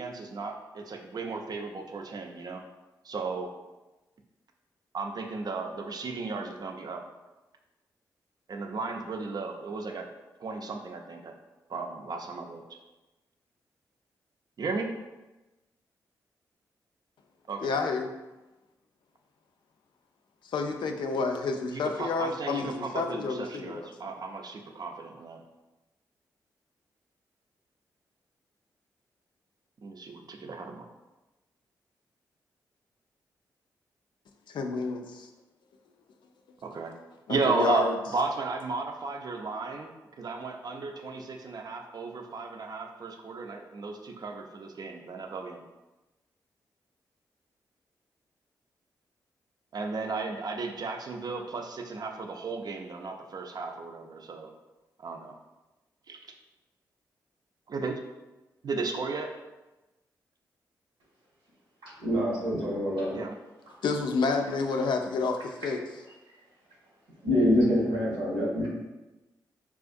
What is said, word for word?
is not, it's like way more favorable towards him, you know? So I'm thinking the, the receiving yards is going to be up. And the line's really low. It was like at twenty something, I think, um, last time I looked. You hear me? Okay. Yeah, I hear you. So you thinking what, his reception yards? I'm saying you can pump up his reception yards. I'm, I'm like super confident in that. Let me see what ticket I have. Ten minutes. Okay. Yo, uh, Boxman, I modified your line because I went under twenty-six and a half, over five and a half first quarter, and, I, and those two covered for this game, the N F L game. And then I I did Jacksonville plus six and a half for the whole game, though, not the first half or whatever. So I don't know. Did they did they score yet? No, I'm still talking about that. Yeah. This was Matt. They would have had to get off the sticks. Yeah, you just came from halftime, yeah.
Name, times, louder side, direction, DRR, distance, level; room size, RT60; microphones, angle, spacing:
voice 1, 0.0-2.6 3.0-3.5 4.9-7.0 8.5-10.1 10.4-11.4 11.7-12.6 14.6-14.9 17.5-17.7 21.7-25.4 29.8-30.9 36.6-36.9 37.3-37.9 38.1-39.9 40.2-45.6 49.7-54.5 55.0-55.3 56.1-56.2 57.7-58.0 58.6-59.3 63.1-63.4, right 4 dB, 55° right, 3 dB, 0.4 m, -34 dB
voice 2, 17.6-18.1 20.5-23.9 34.5-35.3 37.3-37.9 63.8-65.8, left 4 dB, 70° left, 4 dB, 0.4 m, -29 dB
voice 3, 61.8-63.2 67.2-68.7, left 1 dB, 85° right, -4 dB, 0.9 m, -26 dB
3.5 x 2.3 x 2.5 m, 1.1 s
supercardioid pair, 45°, 8 cm